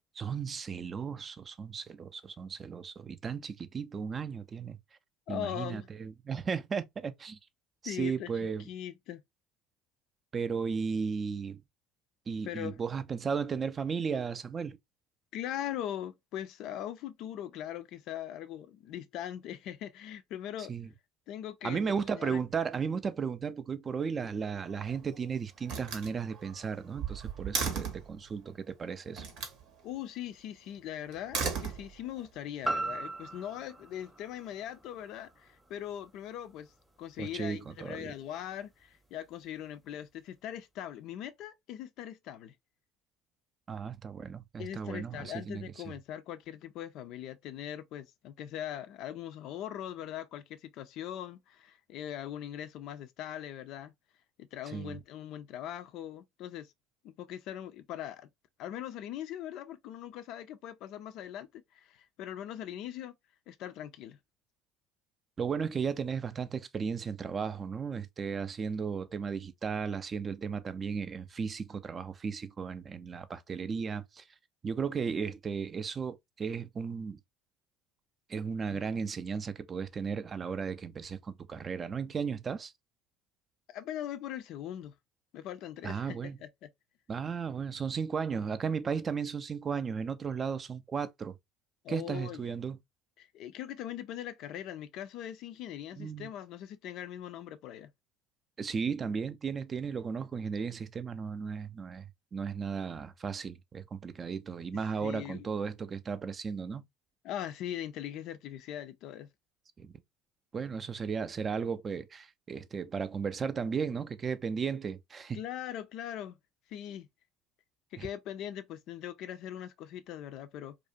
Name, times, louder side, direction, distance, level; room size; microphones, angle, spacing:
voice 1, 0.2-4.8 5.3-7.4 7.8-8.7 10.3-11.6 12.3-14.8 20.7-20.9 21.6-29.3 37.2-38.1 43.7-45.6 54.7-55.0 65.4-74.2 74.6-77.2 78.3-82.7 85.8-86.4 87.1-91.4 91.9-92.8 96.0-96.3 98.6-106.8 109.8-109.9 110.5-115.4 118.0-118.1, right 6 dB, 35° right, 0.3 m, -35 dB
voice 2, 5.3-5.9 7.8-9.2 12.4-12.8 15.3-20.7 21.3-21.8 22.1-22.4 29.8-36.7 37.0-42.5 44.6-53.9 54.4-56.7 57.0-58.3 58.6-63.2 63.5-64.2 78.7-78.8 83.7-84.9 85.3-86.7 91.8-92.5 93.2-97.9 105.0-105.5 107.2-109.3 115.3-116.4 116.7-117.1 117.9-120.7, left 11 dB, 60° left, 0.3 m, -41 dB
Slam, 24.6-25.2 25.6-28.1 29.2-29.6 31.1-32.3, right 6 dB, 60° right, 0.7 m, -36 dB
sound 1, 32.6-36.7 37.2-37.3, right 2 dB, ahead, 0.6 m, -39 dB
2.5 x 2.1 x 2.5 m
hypercardioid pair, 65°, 0 cm